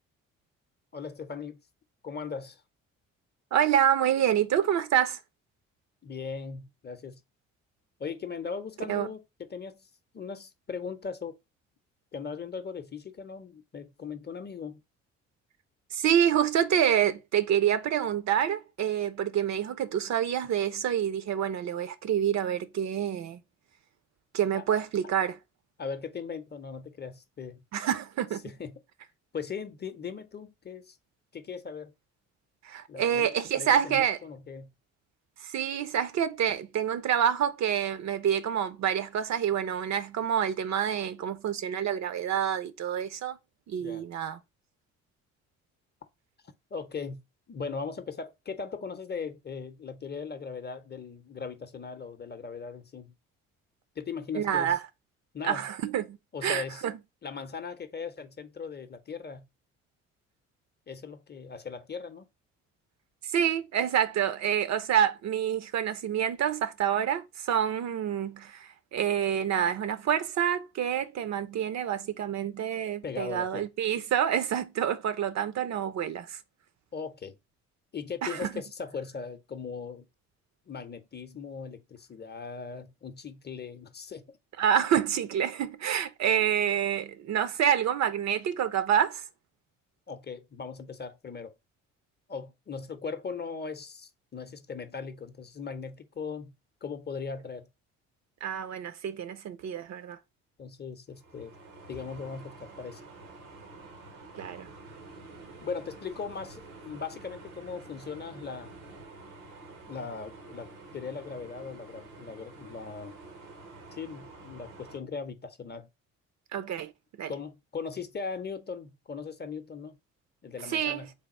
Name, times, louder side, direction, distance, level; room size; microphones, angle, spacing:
voice 1, 0.9-1.6 2.0-2.6 6.0-7.2 8.0-9.9 10.1-11.4 12.1-14.8 24.5-24.6 25.8-27.6 28.4-28.8 29.3-31.0 31.3-31.9 32.9-34.7 43.8-44.1 46.7-53.1 54.0-54.8 55.3-55.7 56.3-56.8 57.2-59.5 60.9-62.3 73.0-73.6 76.9-77.4 77.9-80.1 80.7-84.3 90.1-91.5 92.3-96.5 96.8-97.7 100.6-101.5 101.9-103.0 105.6-108.7 109.9-113.1 113.9-115.9 117.3-120.0 120.4-121.1, left 5 dB, 30° left, 0.7 m, -39 dB
voice 2, 3.5-5.2 8.9-9.1 15.9-23.4 24.3-25.4 27.7-28.4 32.6-34.2 35.4-43.4 43.7-44.4 54.3-54.8 55.4-56.2 56.4-56.9 63.3-76.4 78.2-78.5 84.6-89.2 98.4-100.2 104.3-104.7 116.5-116.9 117.2-117.3 120.7-121.0, right 9 dB, 50° right, 0.6 m, -27 dB
sound 1, 101.1-115.0, right 3 dB, 85° right, 1.0 m, -48 dB
3.5 x 2.3 x 4.1 m
hypercardioid pair, 55°, 35 cm